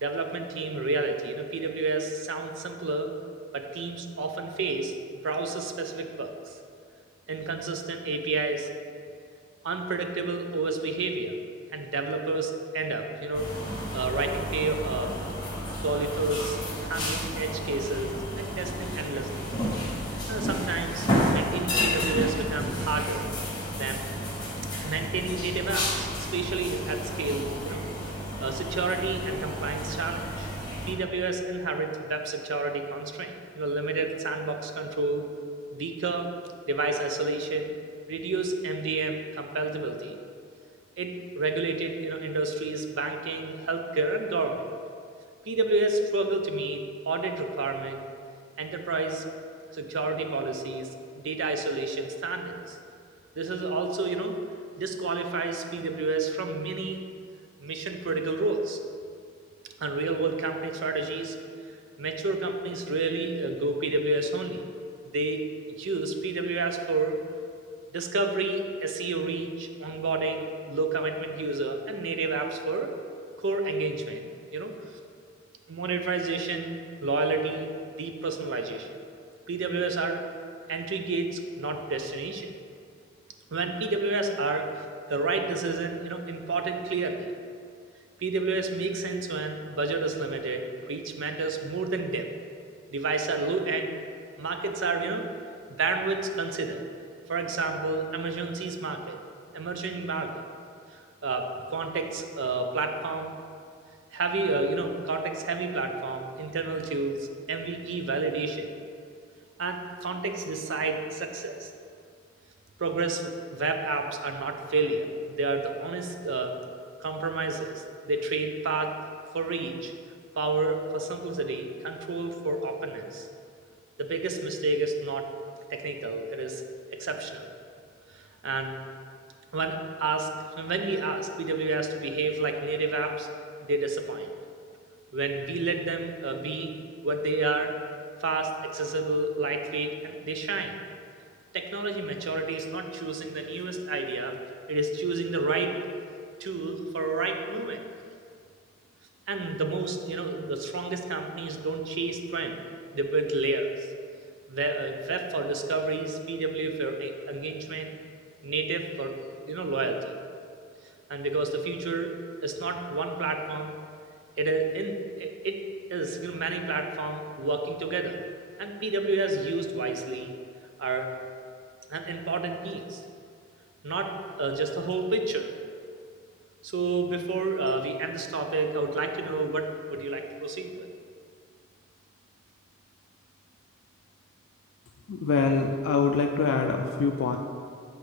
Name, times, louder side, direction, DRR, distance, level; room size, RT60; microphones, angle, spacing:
voice 1, 0.0-3.1 3.5-4.9 5.2-6.5 7.3-8.7 9.6-11.4 11.7-13.5 13.9-15.1 15.8-19.4 20.3-23.3 23.8-24.0 24.8-27.8 28.4-30.5 30.9-35.3 35.7-36.3 36.7-37.7 38.1-40.1 41.0-44.6 45.5-48.1 48.6-49.2 49.7-50.9 51.2-52.8 53.4-54.4 54.8-57.0 57.6-58.8 59.8-61.4 62.0-64.7 65.1-65.5 65.8-67.2 67.9-72.9 73.4-74.7 75.7-77.7 78.0-78.9 79.5-80.2 80.7-82.5 83.5-87.3 88.2-92.3 92.9-94.0 94.4-95.3 95.8-96.8 97.3-99.2 99.5-100.4 101.2-103.3 104.1-108.7 109.6-111.7 112.8-116.5 117.0-119.0 119.3-119.9 120.4-123.3 124.0-125.3 125.7-127.5 128.1-128.8 129.5-130.3 130.6-133.3 133.6-134.3 135.1-136.7 137.0-137.7 138.2-140.8 141.5-144.4 144.7-145.8 146.4-147.8 149.3-152.6 152.9-153.9 154.5-157.9 158.4-159.1 159.5-160.1 161.1-162.1 162.4-163.8 164.4-165.6 165.9-168.2 168.6-170.3 170.8-171.1 171.9-173.0 173.8-174.1 174.4-175.5 176.6-180.9, right 3 dB, 75° right, 6 dB, 0.5 m, -30 dB
sound 1, 13.3-30.9, equal, 20° left, 1.3 m, -31 dB
voice 2, 185.1-187.4, left 4 dB, 90° left, 4 dB, 0.3 m, -25 dB
8.2 x 4.6 x 3.2 m, 2.2 s
head